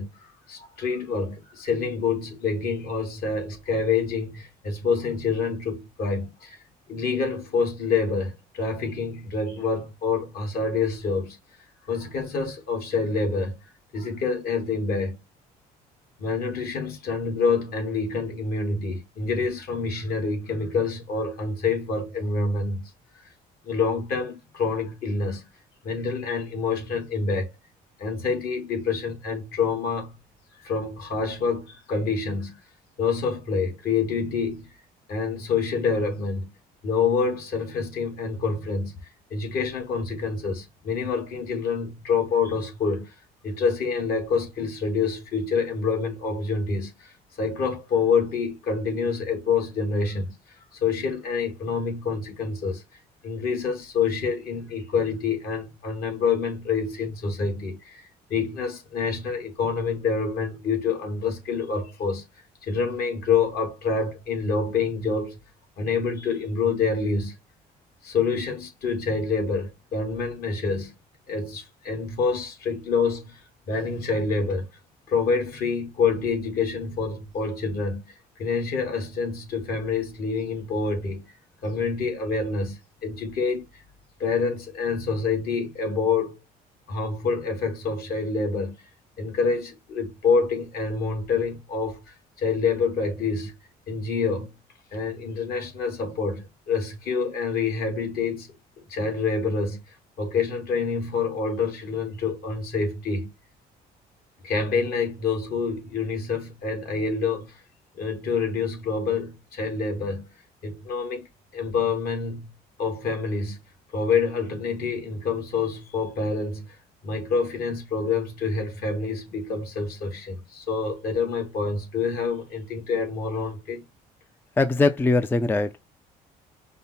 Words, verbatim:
street work, selling goods, begging, or sa- scavenging, exposing children to crime. Illegal forced labor, trafficking, drug work, or hazardous jobs. Consequences of child labor, physical health impact, malnutrition, stunted growth, and weakened immunity, injuries from machinery, chemicals, or unsafe work environments, long term chronic illness, mental and emotional impact, anxiety, depression, and trauma from harsh work conditions, loss of play, creativity, and social development, lowered self esteem and confidence, educational consequences. Many working children drop out of school. Literacy and lack of skills reduce future employment opportunities. Cycle of poverty continues across generations. Social and economic consequences increases social inequality and unemployment rates in society. Weakness national economic development due to underskilled workforce. Children may grow up trapped in low paying jobs, unable to improve their lives. Solutions to child labor. Government measures. It's enforce strict laws banning child labor. Provide free quality education for all children. Financial assistance to families living in poverty. Community awareness. Educate parents and society about harmful effects of child labor. Encourage reporting and monitoring of child labor practice. N G O and international support. Rescue and rehabilitates child laborers. Vocational training for older children to earn safety. Campaign like those who UNICEF and I L O uh, to reduce global child labor. Economic empowerment of families. Provide alternative income source for parents. Microfinance programs to help families become self-sufficient. So that are my points. Do you have anything to add more on it? Exactly, you are saying right.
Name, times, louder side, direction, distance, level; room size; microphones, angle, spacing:
voice 1, 0.0-6.6 6.9-11.4 11.9-13.6 13.9-15.2 16.2-22.9 23.6-25.4 25.8-27.5 28.0-30.1 30.6-32.6 33.0-34.7 35.1-36.5 36.8-39.0 39.3-43.1 43.4-47.1 47.4-50.3 50.7-52.8 53.2-62.3 62.6-65.4 65.8-67.3 68.0-70.9 71.3-73.4 73.7-74.7 75.1-81.3 81.6-83.8 84.2-86.4 86.9-88.8 89.2-93.5 93.9-94.5 94.9-98.5 98.8-99.8 100.2-103.3 104.4-107.5 108.0-110.3 110.6-111.3 111.5-112.5 112.8-113.6 113.9-116.8 117.0-123.8, left 5 dB, 65° left, 1.8 m, -27 dB
voice 2, 124.6-125.9, left 3 dB, 15° left, 0.4 m, -22 dB
5.4 x 2.1 x 4.0 m
cardioid pair, 110°, 17 cm